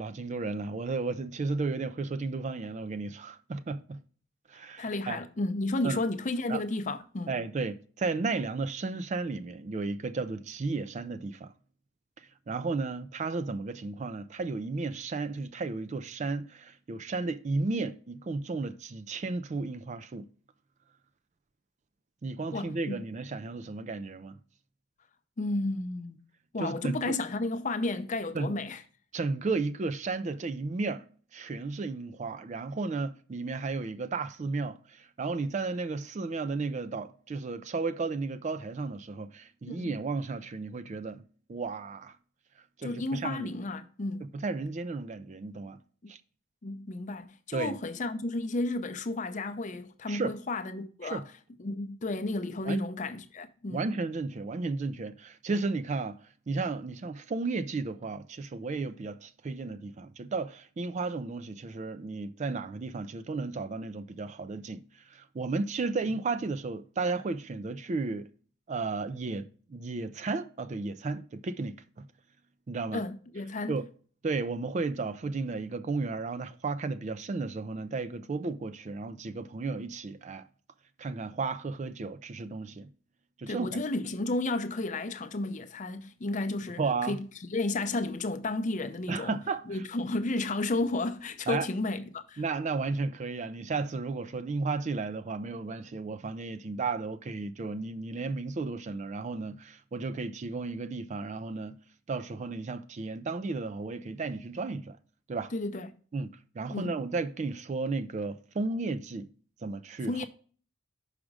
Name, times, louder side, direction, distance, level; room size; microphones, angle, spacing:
voice 1, 0.0-4.0 4.5-5.2 5.8-6.0 6.5-6.6 7.3-11.5 12.2-20.3 22.2-24.3 26.6-27.2 28.3-28.6 29.1-31.1 31.3-42.2 42.8-43.6 44.3-45.8 46.1-46.2 47.5-47.8 50.1-50.3 51.0-51.2 52.6-52.8 53.7-68.3 68.7-72.1 72.7-73.0 73.7-73.8 74.2-80.4 81.0-82.9 83.4-83.8 86.8-87.2 89.1-89.8 91.5-91.7 92.4-101.8 102.1-105.0 105.3-105.5 106.1-109.3 109.6-110.3, right 3 dB, 35° right, 0.3 m, -34 dB
voice 2, 4.8-7.3 22.5-23.0 25.4-26.2 26.5-28.8 39.7-39.9 42.8-44.3 46.6-51.2 51.6-53.8 72.9-73.8 83.5-86.8 87.1-89.4 89.7-92.4 105.5-105.9 106.7-107.0 110.0-110.3, left 2 dB, 35° left, 0.5 m, -32 dB
6.2 x 5.0 x 4.7 m
head